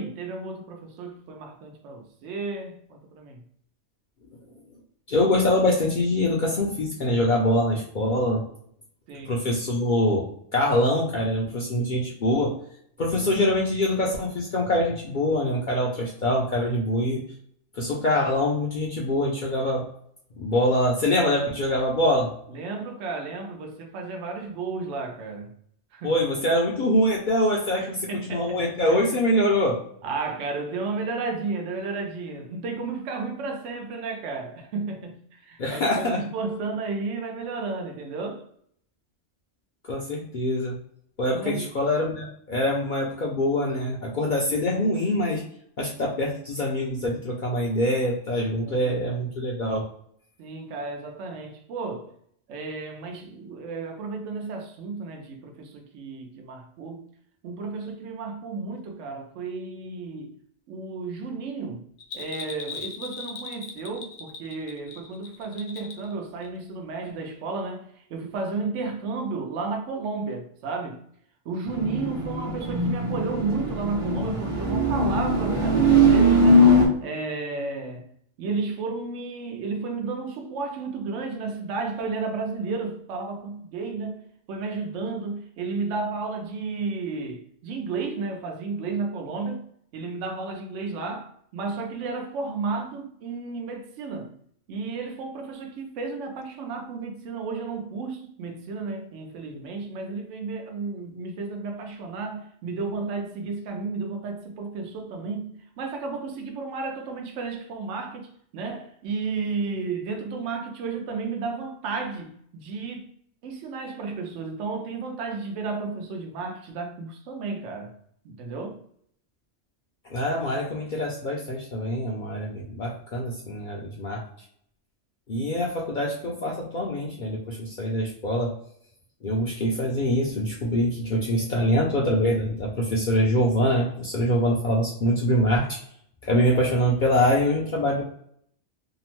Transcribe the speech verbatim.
Teve algum outro professor que foi marcante para você? Conta para mim. Eu gostava bastante de educação física, né? Jogar bola na escola. Sim. Professor Carlão, cara, era um professor muito gente boa. Professor, geralmente, de educação física é um cara gente boa, né? Um cara alto astral, um cara de boa. E o professor Carlão, muito gente boa. A gente jogava bola. Você lembra, né? Que a gente jogava bola? Lembro, cara, lembro. Você fazia vários gols lá, cara. Pô, e você era muito ruim até hoje. Você acha que você continua ruim até hoje? Você melhorou? Ah, cara, eu dei uma melhoradinha, dei uma melhoradinha. Não tem como ficar ruim pra sempre, né, cara? A gente vai se esforçando aí e vai melhorando, entendeu? Com certeza. Pô, a época de Mas, escola era, era uma época boa, né? Acordar cedo é ruim, mas acho que estar perto dos amigos ali, trocar uma ideia, estar junto é, é muito legal. sim, cara, exatamente. Pô, é, mas é, aproveitando esse assunto, né, de professor que, que marcou, um professor que me marcou muito, cara, foi o Juninho. É, esse você não conheceu, porque foi quando eu fui fazer o intercâmbio, eu saí no ensino médio da escola, né? Eu fui fazer um intercâmbio lá na Colômbia, sabe? O Juninho foi uma pessoa que me acolheu muito lá na Colômbia, porque eu não falava praticamente deles, né? É, e eles foram me. Ele foi me dando um suporte muito grande na cidade, e tal. Ele era brasileiro, falava português, né? Foi me ajudando. Ele me dava aula de, de inglês, né? Eu fazia inglês na Colômbia. Ele me dava aula de inglês lá, mas só que ele era formado em medicina. E ele foi um professor que fez eu me apaixonar por medicina. Hoje eu não curso medicina, né? Infelizmente, mas ele fez me, me fez me apaixonar, me deu vontade de seguir esse caminho, me deu vontade de ser professor também. Mas acabou que eu segui por uma área totalmente diferente, que foi o marketing, né? E dentro do marketing hoje eu também me dá vontade de ensinar isso para as pessoas. Então eu tenho vontade de virar professor de marketing, dar curso também, cara. Entendeu? Ah, é uma área que eu me interesso bastante também, é uma área bem bacana, assim, né? A área de marketing. E é a faculdade que eu faço atualmente, né? Depois que eu saí da escola, eu busquei fazer isso. Eu descobri que, que eu tinha esse talento através da, da professora Giovana, né? A professora Giovana falava muito sobre marketing. Acabei me apaixonando pela área e hoje eu trabalho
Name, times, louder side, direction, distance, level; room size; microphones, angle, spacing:
voice 1, 0.0-3.4 9.1-9.4 22.5-25.5 25.9-26.2 27.8-28.6 28.9-29.4 30.0-38.5 41.3-41.7 48.6-49.2 50.4-52.1 52.5-57.1 57.4-60.3 60.7-61.8 62.1-71.0 71.5-76.7 77.0-78.1 78.4-84.2 84.5-89.6 89.9-94.4 94.7-113.1 113.4-117.9 118.2-118.8, right 4 dB, 80° right, 0.9 m, -33 dB
voice 2, 5.1-8.4 9.3-10.2 10.5-12.6 13.0-17.2 17.8-19.8 20.4-22.3 26.0-29.8 35.6-36.2 39.9-40.7 41.2-45.4 45.8-49.8 120.1-124.2 125.3-128.5 129.2-135.8 136.2-138.1, left 1 dB, 55° left, 0.6 m, -24 dB
Bell, 62.0-66.1 66.4-66.5, left 5 dB, 80° left, 0.9 m, -38 dB
sound 1, 71.7-76.9, equal, 40° right, 0.5 m, -20 dB
2.8 x 2.0 x 2.9 m
omnidirectional pair, 1.2 m